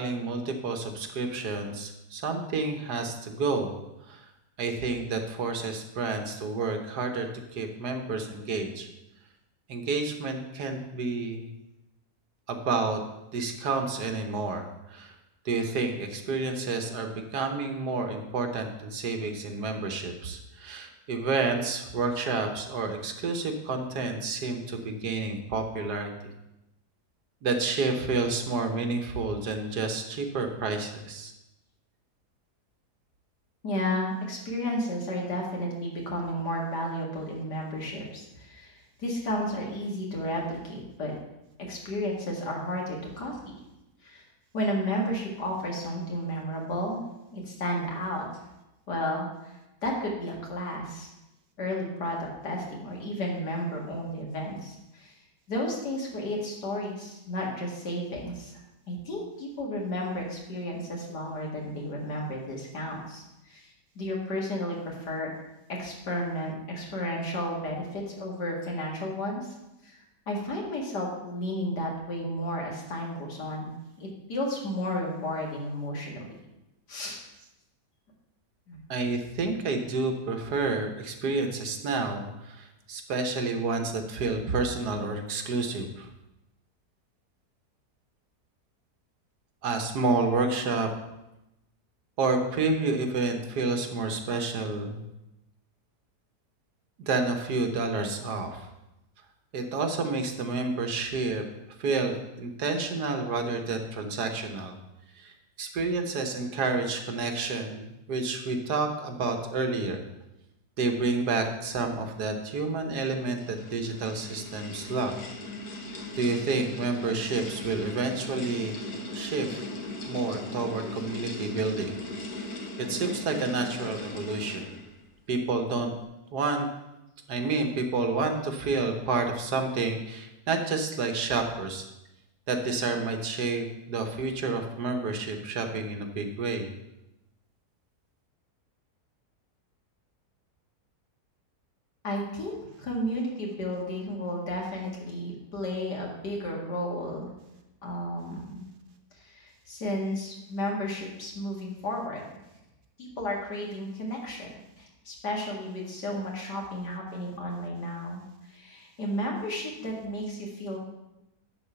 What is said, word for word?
Running multiple subscriptions, something has to go. I think that forces brands to work harder to keep members engaged. Engagement can't be about discounts anymore. Do you think experiences are becoming more important than savings in memberships? Events, workshops, or exclusive content seem to be gaining popularity. That shift feels more meaningful than just cheaper prices. Yeah, experiences are definitely becoming more valuable in memberships. Discounts are easy to replicate, but experiences are harder to copy. When a membership offers something memorable, it stands out. Well, that could be a class, early product testing, or even member owned events. Those things create stories, not just savings. I think people remember experiences longer than they remember discounts. Do you personally prefer experiment experiential benefits over financial ones? I find myself leaning that way more as time goes on. It feels more rewarding emotionally. I think I do prefer experiences now, especially ones that feel personal or exclusive. A small workshop or preview event feels more special than a few dollars off. It also makes the membership feel intentional rather than transactional. Experiences encourage connection, which we talked about earlier. They bring back some of that human element that digital systems love. Do you think memberships will eventually shift more toward community building? It seems like a natural evolution. People don't want, I mean, people want to feel part of something, not just like shoppers. That desire might shape the future of membership shopping in a big way. I think community building will definitely play a bigger role um, since memberships moving forward. People are craving connection, especially with so much shopping happening online now. A membership that makes you feel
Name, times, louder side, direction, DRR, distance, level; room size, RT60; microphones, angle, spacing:
voice 1, 0.0-3.7 4.1-4.2 4.6-7.3 7.5-8.9 9.7-11.5 12.5-13.0 13.3-15.1 15.4-26.1 27.4-31.3 78.9-86.1 89.6-90.9 92.2-95.0 97.0-98.7 99.5-101.4 101.8-104.8 105.2-110.0 110.8-115.1 116.2-118.8 119.1-119.6 120.1-121.9 122.8-124.7 125.3-125.9 126.3-126.7 127.3-131.8 132.5-136.7, right 3 dB, 75° right, 5 dB, 1.6 m, -29 dB
voice 2, 33.6-41.1 41.7-43.5 44.0-44.2 44.5-47.0 47.3-48.2 48.9-51.1 51.6-55.1 55.5-58.5 58.9-63.7 64.0-65.3 65.7-69.5 69.8-70.0 70.3-73.7 74.0-76.3 76.9-77.2 78.7-78.8 142.0-147.3 147.8-148.6 149.1-152.2 153.0-154.5 154.8-158.2 158.5-160.8, equal, 80° left, -1 dB, 2.5 m, -33 dB
sound 1, 112.8-125.0, left 1 dB, 65° left, 1.8 m, -38 dB
10.5 x 4.1 x 6.9 m, 0.92 s
omnidirectional pair, 1.8 m